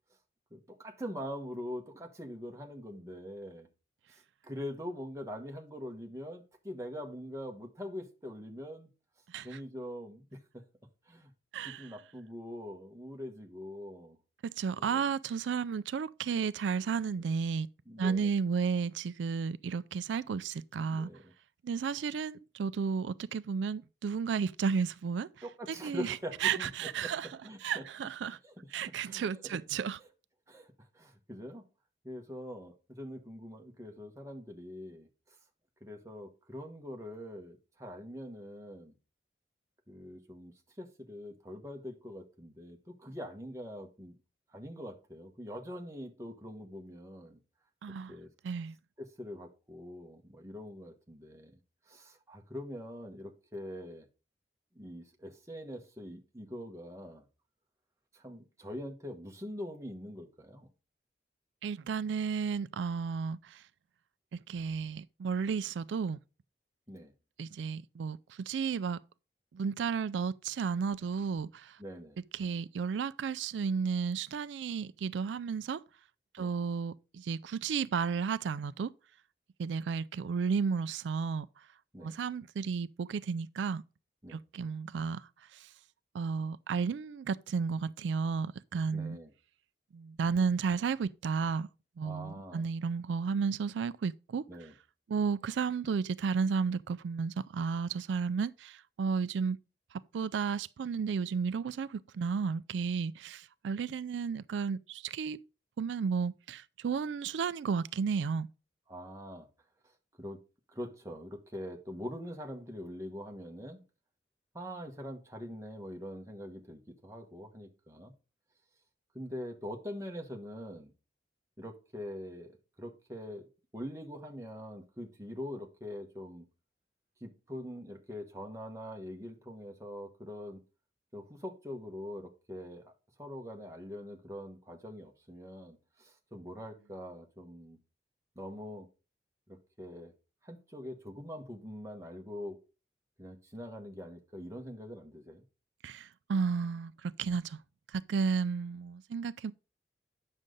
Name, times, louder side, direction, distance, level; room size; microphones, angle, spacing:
voice 1, 0.5-3.7 4.1-8.9 9.4-10.6 11.0-11.3 11.6-14.2 14.8-15.1 17.1-17.3 17.9-18.3 20.8-21.3 25.4-27.1 27.4-27.8 28.2-28.7 29.1-29.6 30.0-30.1 30.5-31.6 32.0-35.4 35.8-38.9 39.9-44.1 44.5-47.4 48.1-48.3 49.0-51.6 51.9-54.0 54.7-57.2 58.1-60.7 66.9-67.1 71.8-72.2 76.4-76.5 81.9-82.1 84.2-84.4 88.9-89.3 92.0-92.6 94.5-94.7 108.9-109.5 109.8-110.4 110.7-113.8 114.5-118.1 119.1-120.9 121.6-123.5 123.7-126.5 127.2-130.6 131.1-132.9 133.2-137.8 138.3-138.9 139.5-140.1 140.4-142.6 143.2-145.4, equal, 15° right, 1.3 m, -43 dB
voice 2, 9.3-9.6 11.5-11.9 14.4-17.7 18.0-21.1 21.6-25.3 25.8-27.3 27.6-28.4 28.7-30.0 47.8-48.1 48.4-48.8 61.6-63.6 64.3-66.2 67.4-69.0 69.5-71.8 72.3-75.8 76.3-78.9 79.6-81.5 82.0-83.8 84.3-85.7 86.1-89.2 89.9-91.7 92.0-94.4 95.1-99.6 99.9-105.4 105.8-108.5 145.8-147.6 147.9-149.5, right 5 dB, 90° right, 0.3 m, -33 dB
8.9 x 6.5 x 3.8 m
head